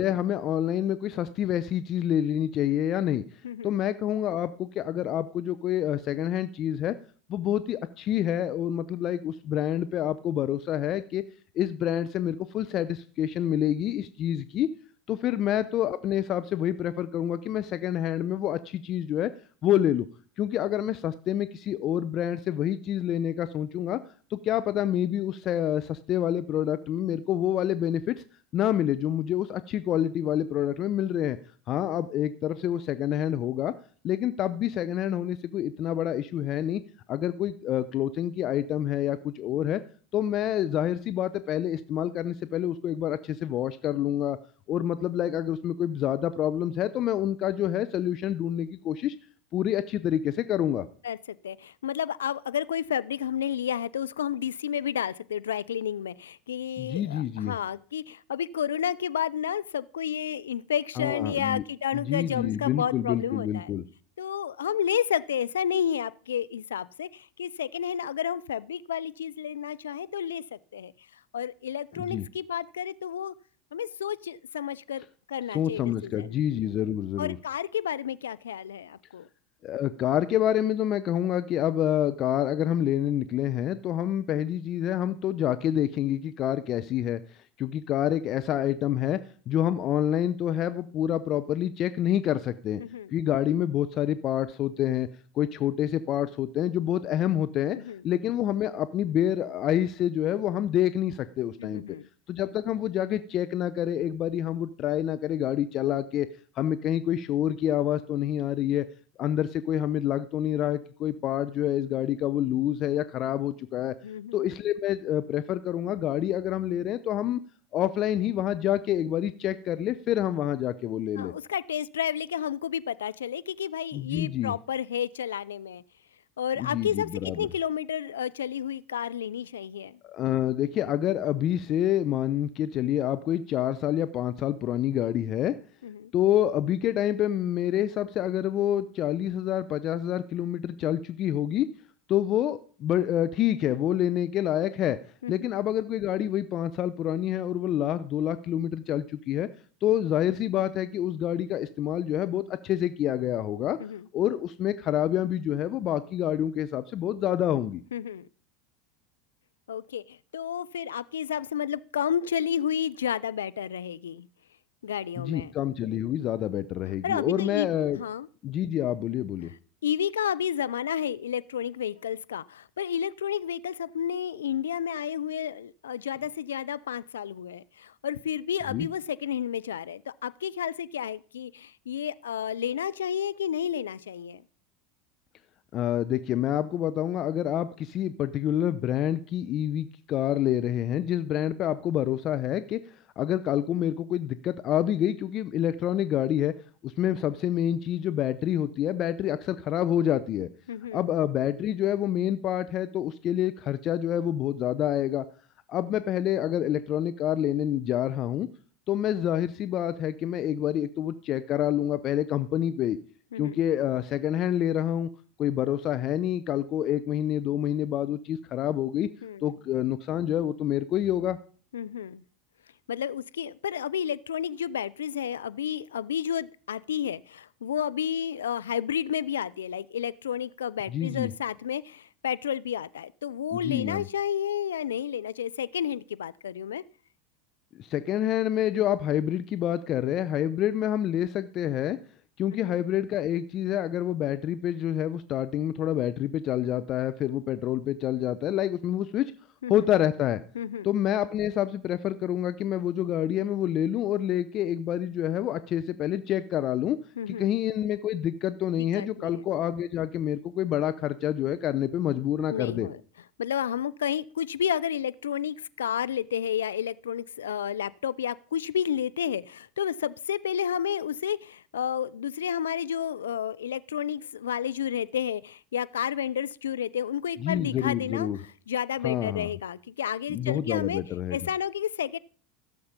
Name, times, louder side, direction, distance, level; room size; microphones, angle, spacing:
voice 1, 0.0-3.2 3.6-6.9 7.3-11.2 11.6-14.7 15.1-19.3 19.6-20.1 20.4-24.0 24.3-28.2 28.5-31.4 31.7-33.7 34.0-36.8 37.1-39.8 40.1-44.4 44.7-49.1 49.5-50.8 56.8-57.5 61.0-61.6 61.9-63.8 72.1-72.2 75.5-77.4 79.6-87.2 87.6-89.2 89.5-92.8 93.1-95.1 95.3-97.8 98.0-101.8 102.3-106.3 106.6-108.8 109.2-113.9 114.3-117.4 117.7-121.3 123.9-124.5 126.6-127.4 130.0-135.6 136.1-141.7 142.1-145.0 145.3-149.5 149.8-153.8 154.1-157.8 165.2-168.0 168.4-169.5 178.7-178.9 185.7-192.8 193.2-196.5 196.8-200.5 200.9-205.2 205.7-208.5 208.9-213.0 213.4-215.1 215.4-219.1 219.4-221.4 230.9-231.3 233.5-234.0 237.8-242.0 242.4-249.3 249.7-250.4 250.8-257.0 257.3-262.9 277.4-278.4 279.0-279.5 280.3-281.4, left 11 dB, 45° left, 0.7 m, -27 dB
voice 2, 3.4-3.7 15.3-15.4 51.0-63.7 64.2-70.9 71.3-73.3 73.7-76.4 77.2-79.3 92.8-93.1 97.7-98.0 101.6-102.1 114.0-114.4 121.2-125.8 126.4-130.0 135.8-136.1 145.2-145.5 153.8-154.1 157.9-158.3 159.7-164.3 164.8-165.5 167.0-167.7 168.0-168.3 169.8-184.4 200.7-201.0 213.3-213.6 219.2-219.5 221.7-222.2 222.9-236.8 242.5-242.8 249.6-249.9 250.6-250.9 257.2-257.5 258.8-259.4 262.5-263.0 263.4-278.3 278.7-281.0 281.3-282.2, left 9 dB, 85° left, 0.4 m, -31 dB
15.5 x 7.0 x 5.2 m
hypercardioid pair, 85°, 0 cm